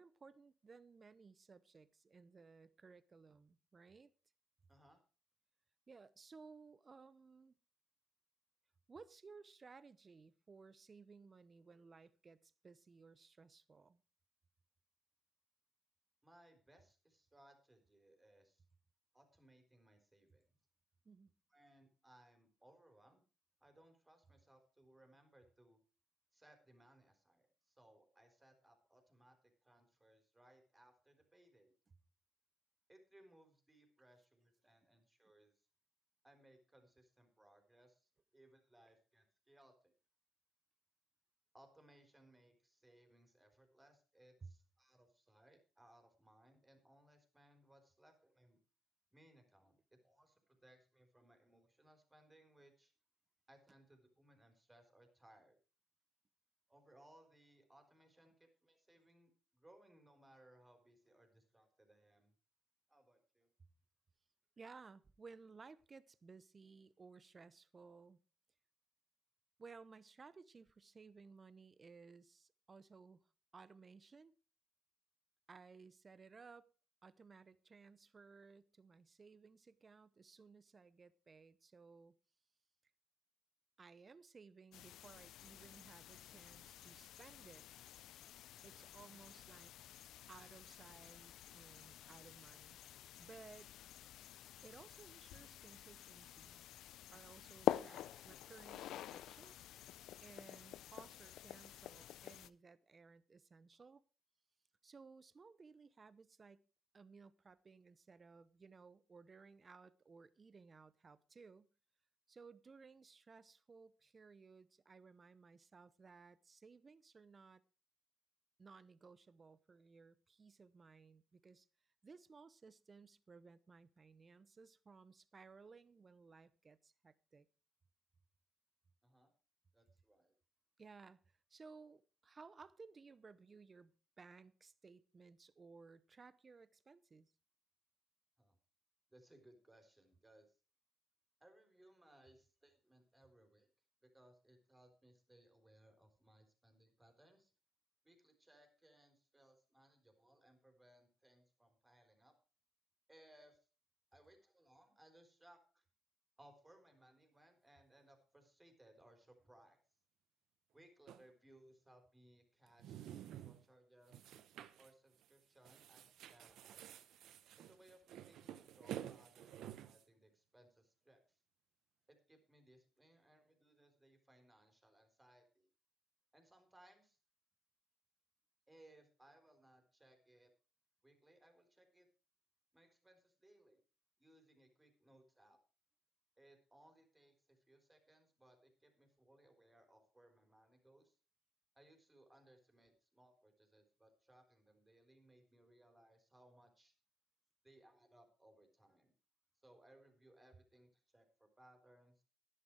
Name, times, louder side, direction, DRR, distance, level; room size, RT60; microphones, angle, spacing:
voice 1, 0.0-4.1 5.9-7.5 8.9-14.0 21.0-21.3 44.4-44.5 64.6-68.2 69.6-73.2 73.5-74.3 75.5-76.7 77.0-82.1 83.8-87.7 88.6-89.7 90.3-93.7 94.6-96.6 97.1-99.7 100.2-104.0 104.8-106.6 106.9-111.7 112.3-117.6 118.6-121.7 122.0-127.5 130.8-137.3, right 4 dB, 35° right, 17 dB, 0.8 m, -60 dB
voice 2, 4.7-5.0 16.2-18.6 19.1-20.4 21.5-23.2 23.6-25.8 26.3-31.7 32.9-35.7 36.2-39.9 41.5-48.6 49.1-52.9 53.5-55.6 56.7-62.3 62.9-63.5 129.0-129.3 129.7-130.3 138.4-138.6 139.1-140.6 141.4-143.7 144.0-147.5 148.0-152.4 153.1-153.6 154.1-155.8 156.4-159.8 160.7-164.3 164.8-166.8 167.6-171.4 172.1-175.7 176.3-177.2 178.7-180.5 181.0-182.1 182.7-183.8 184.2-185.6 186.4-191.2 191.7-196.9 197.6-199.2 199.6-202.2, right 1 dB, 15° right, 5 dB, 4.2 m, -67 dB
sound 1, 84.7-102.5, left 12 dB, 85° left, 0.5 m, -47 dB
sound 2, 161.1-161.2 162.7-163.7 164.1-164.9 165.2-165.4 165.7-170.0, right 11 dB, 80° right, 0.8 m, -51 dB
11.0 x 11.0 x 4.8 m, 0.36 s
cardioid pair, 90°, 0 cm